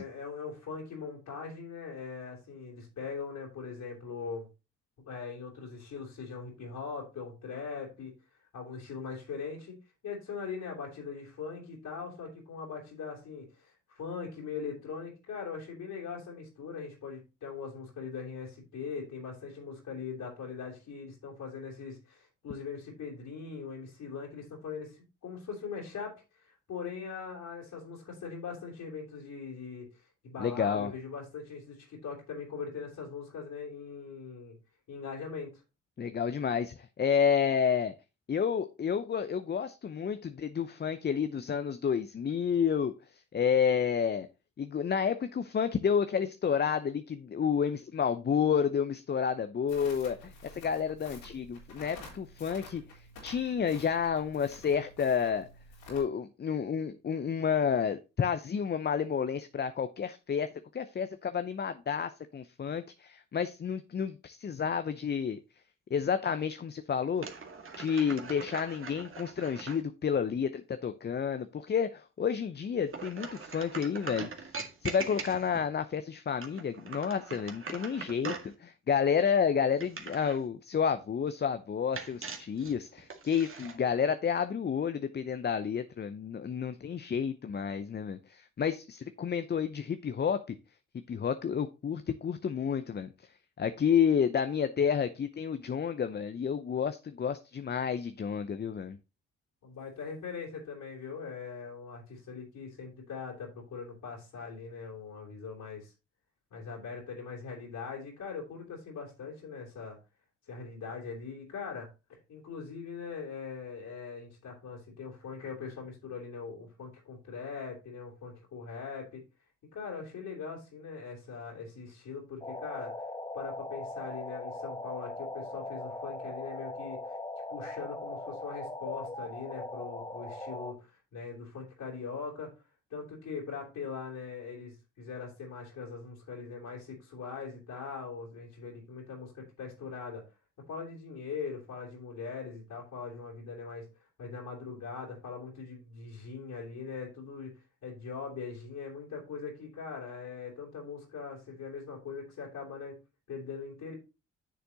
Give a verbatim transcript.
É, é um funk montagem, né? É, assim, eles pegam, né, por exemplo, é, em outros estilos, seja um hip hop ou um trap, algum estilo mais diferente, e adicionaria, né, a batida de funk e tal, só que com uma batida assim, funk, meio eletrônica. Cara, eu achei bem legal essa mistura. A gente pode ter algumas músicas ali do R S P, tem bastante música ali da atualidade que eles estão fazendo esses, inclusive M C Pedrinho, M C Lan, que eles estão fazendo esse, como se fosse um mashup. Porém, a, a- essas músicas servem bastante em eventos de, de, de balada. Eu Legal. vejo bastante gente do TikTok também convertendo essas músicas, né, em, em engajamento. Legal demais. É, eu, eu, go- eu gosto muito de- do funk ali dos anos dois mil. é, e go- na época que o funk deu aquela estourada ali, que o M C Malboro deu uma estourada boa, essa galera da antiga. Na época que o funk tinha já uma certa. um- um- um- uma, trazia uma malemolência para qualquer festa. Qualquer festa ficava animadaça com funk, mas não, não precisava de. Exatamente como você falou, de deixar ninguém constrangido pela letra que tá tocando. Porque hoje em dia tem muito funk aí, velho. Você vai colocar na, na festa de família, nossa, velho, não tem nem jeito. Galera, galera, ah, o seu avô, sua avó, seus tios, que isso, galera até abre o olho dependendo da letra. N- não tem jeito mais, né, velho? Mas você comentou aí de hip hop. Hip hop eu curto e curto muito, velho. Aqui da minha terra aqui tem o Djonga, velho, e eu gosto, gosto demais de Djonga, viu, velho? Uma baita referência também, viu? É um artista ali que sempre tá, tá procurando passar ali, né? Uma visão mais, mais aberta ali, mais realidade. E, cara, eu curto, assim, bastante, né? Essa, essa realidade ali. E, cara, inclusive, né? é- é, a gente tá falando assim, tem o funk, aí o pessoal misturou ali, né? O, o funk com trap, né? O funk com rap. E, cara, eu achei legal, assim, né? Essa, esse estilo, porque, cara, parar pra pensar ali, né? Em São Paulo aqui, o pessoal fez o funk ali, né? Meio que que puxando como se fosse uma resposta ali, né, pro, pro estilo, né, do funk carioca. Tanto que, para apelar, né, eles fizeram as temáticas das músicas ali, né, mais sexuais e tal. A gente vê ali que muita música que tá estourada só fala de dinheiro, fala de mulheres e tal, fala de uma vida, né, mais, mais na madrugada, fala muito de, de gin ali, né, tudo é job, é gin, é muita coisa que, cara, é tanta música, você vê a mesma coisa que você acaba, né, perdendo interesse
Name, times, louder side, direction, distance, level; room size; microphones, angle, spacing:
voice 1, 0.0-4.5 5.1-8.1 8.5-9.8 10.0-34.6 34.9-35.6 99.6-105.9 106.5-110.0 110.5-119.2 119.7-127.2 127.5-132.5 132.9-140.3 140.7-143.9 144.2-153.0 153.3-153.9, left 5 dB, 60° left, 3.5 m, -41 dB
voice 2, 30.4-30.9 36.0-37.9 38.3-44.3 44.6-55.5 55.9-65.4 65.9-67.3 67.8-74.5 74.8-90.6 91.1-93.1 93.6-99.0, left 7 dB, 30° left, 0.7 m, -30 dB
Crackle, 49.7-56.0, left 2 dB, 75° left, 3.8 m, -50 dB
sound 1, 67.2-69.8 72.9-75.7 76.3-78.5 79.8-80.4 81.9-83.8, right 4 dB, 35° right, 1.9 m, -42 dB
sound 2, 122.4-130.7, left 2 dB, 15° left, 1.4 m, -40 dB
10.0 x 6.8 x 2.9 m
hypercardioid pair, 45°, 35 cm